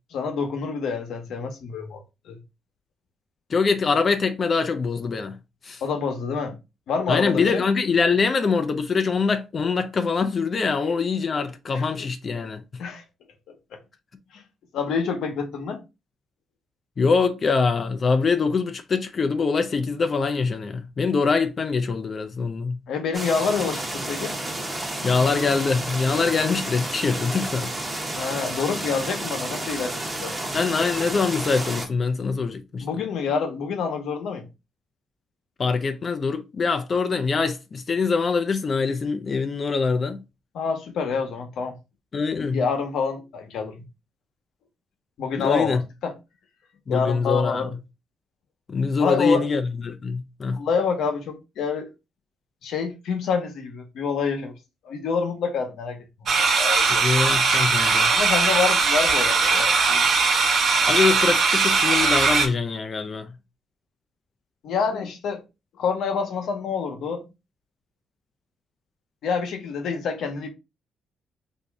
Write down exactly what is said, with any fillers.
Sana dokunur bir de yani sen sevmezsin böyle muhabbeti. Çok etki. Arabaya tekme daha çok bozdu beni. O da bozdu değil mi? Var mı Aynen bir de şey? Kanka ilerleyemedim orada. Bu süreç on dakika, on dakika falan sürdü ya. O iyice artık kafam şişti yani. Sabri'yi çok beklettin mi? Yok ya. Sabriye dokuz buçukta çıkıyordu. Bu olay sekizde falan yaşanıyor. Benim Dora'ya gitmem geç oldu biraz ondan. E benim yağlar yola çıktı peki. Yağlar geldi. Yağlar gelmiştir. Etkişehir yapıyorduk da. Ha, doğru gelecek mi bana? Nasıl ilerledik? Sen ne zaman müsait olursun? Ben sana soracaktım işte. Bugün mü? Yarın? Bugün almak zorunda mıyım? Fark etmez Doruk. Bir hafta oradayım. Ya istediğin zaman alabilirsin ailesinin evinin oralarda. Aa süper ya o zaman tamam. Aynen. Yarın falan belki alırım. Bugün alamam artık da. Bugün zor abi. Bugün zor da yeni geldim zaten. Olaya bak abi çok yani şey film sahnesi gibi bir olay yaşamışsın. Videoları mutlaka at merak etme. Ama sende var, var bu olay. Abi bu pratikte çok sinirli davranmayacaksın ya galiba. Yani işte kornaya basmasan ne olurdu? Ya bir şekilde de insan kendini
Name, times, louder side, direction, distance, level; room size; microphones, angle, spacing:
voice 1, 0.1-2.4 5.8-6.6 6.9-7.6 11.7-11.8 12.8-13.0 14.3-14.4 14.7-15.8 22.9-24.4 28.2-30.5 32.8-34.5 40.5-41.7 42.4-43.7 45.2-46.1 46.9-47.8 49.0-49.4 50.5-51.9 52.6-54.5 54.8-57.1 58.1-60.0 64.6-65.4 65.8-67.2 69.2-70.5, left 5 dB, 75° left, 0.9 m, -27 dB
voice 2, 3.5-5.4 5.6-5.8 7.1-12.6 17.0-22.8 25.0-27.7 30.5-32.8 35.6-40.2 42.1-42.6 45.4-45.8 46.9-47.7 48.7-50.6 57.0-58.1 60.9-63.3, left 4 dB, 40° left, 0.4 m, -24 dB
sound 1, 23.1-31.9, right 1 dB, 20° right, 0.9 m, -31 dB
sound 2, 56.3-62.5, right 4 dB, 60° right, 0.8 m, -20 dB
3.0 x 2.6 x 3.4 m
cardioid pair, 90°, 0 cm